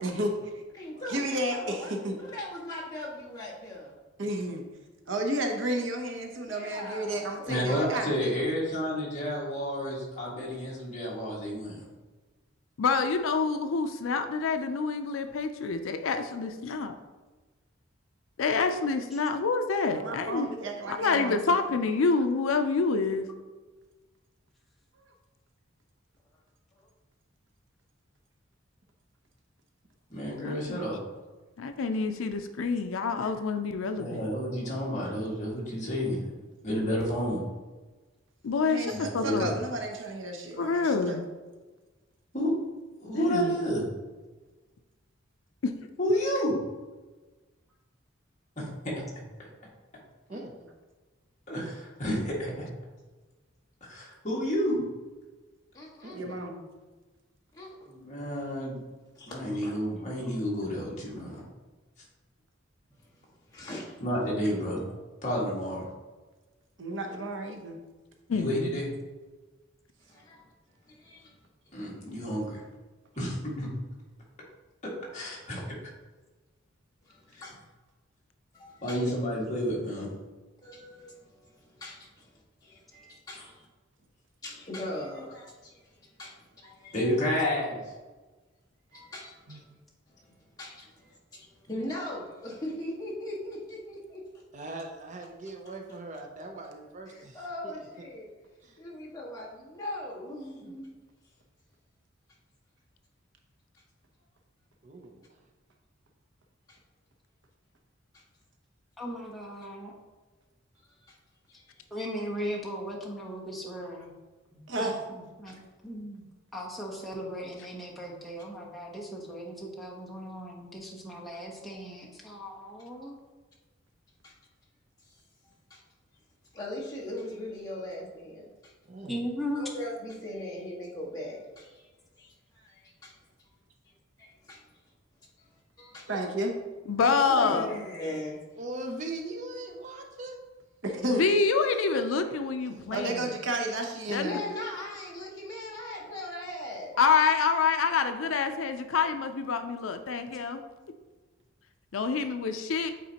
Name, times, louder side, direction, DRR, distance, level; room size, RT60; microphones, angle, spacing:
voice 1, 0.0-0.6 1.1-2.2 4.2-4.6 5.1-8.1 19.9-21.4 21.7-21.8 38.7-41.2 56.1-56.7 66.8-67.8 68.6-68.7 89.5-89.6 114.7-115.0 136.1-136.5 140.8-141.2 142.9-144.4, right 1 dB, 65° right, 3 dB, 0.8 m, -32 dB
voice 2, 0.7-4.0 6.5-8.4 26.7-26.8 50.3-50.4 55.7-56.5 57.5-57.7 59.1-59.7 63.0-64.0 70.0-70.5 70.8-71.4 71.7-71.8 77.0-77.6 78.5-79.0 80.6-83.6 84.4-87.2 88.9-89.6 90.1-94.4 97.1-98.3 98.8-100.9 106.7-106.8 108.1-108.2 110.7-111.2 111.5-111.8 115.5-115.6 124.2-124.3 125.0-125.2 125.7-125.8 126.5-128.7 129.5-131.9 132.2-132.3 132.5-133.2 134.2-134.6 135.4-135.5 135.8-136.1 137.0-138.4 144.2-147.0, left 1 dB, 20° left, -6 dB, 1.5 m, -40 dB
voice 3, 7.5-11.9 30.1-31.0 34.0-36.3 36.6-37.4 38.9-39.5 42.3-42.5 43.0-43.9 46.0-46.6 48.6-48.7 48.9-49.1 49.4-49.5 51.5-52.7 53.8-54.8 57.9-58.8 59.3-61.4 64.0-64.8 65.2-65.8 68.3-68.9 71.7-72.6 73.2-73.7 74.8-75.9 77.3-77.4 78.8-80.1 86.9-87.8, equal, 35° left, -4 dB, 1.8 m, -30 dB
voice 4, 12.8-16.9 18.4-20.5 20.9-23.3 30.4-30.8 31.6-34.3 38.4-39.5 40.6-41.3 43.1-43.5 45.6-45.7 68.3-68.8 136.9-137.7 141.1-143.2 144.1-144.2 147.0-150.6 151.9-152.9, left 4 dB, 80° left, 8 dB, 0.4 m, -27 dB
voice 5, 56.0-56.4 94.5-97.8 98.6-98.8 100.6-100.7 104.8-105.4 128.9-129.3 138.6-140.4 142.6-142.9, right 2 dB, 40° right, 2 dB, 0.6 m, -41 dB
voice 6, 109.0-109.9 111.9-114.1 114.5-115.6 115.8-116.2 116.5-123.2 129.1-129.7, equal, ahead, -4 dB, 1.1 m, -38 dB
8.4 x 4.1 x 2.9 m, 1.3 s
head